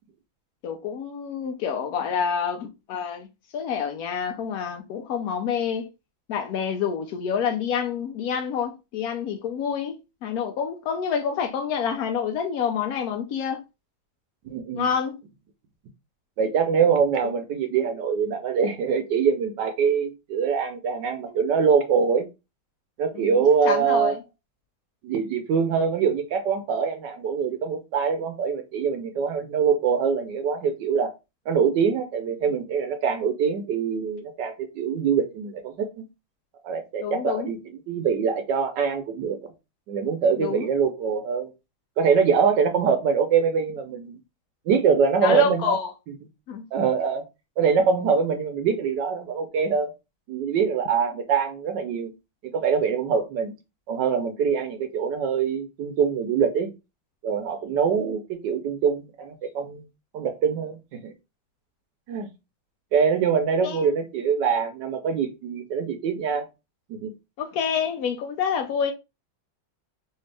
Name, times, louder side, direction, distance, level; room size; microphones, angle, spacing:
voice 1, 0.6-3.3 3.5-5.9 6.3-13.6 14.8-15.2 23.1-24.2 37.0-37.5 40.4-40.7 45.2-45.9 46.5-46.6 63.6-63.9 67.4-68.9, left 7 dB, 90° left, 0.7 m, -27 dB
voice 2, 14.5-14.9 16.4-22.3 23.0-24.1 25.0-31.1 31.5-35.9 36.6-37.6 37.9-39.5 39.9-41.5 42.0-44.2 44.7-45.7 46.7-47.2 47.6-49.9 50.3-52.1 52.5-53.5 53.9-56.7 57.2-59.8 60.1-61.1 62.1-62.3 62.9-66.4 67.0-67.1, right 6 dB, 70° right, 1.1 m, -24 dB
3.3 x 2.8 x 3.2 m
omnidirectional pair, 2.2 m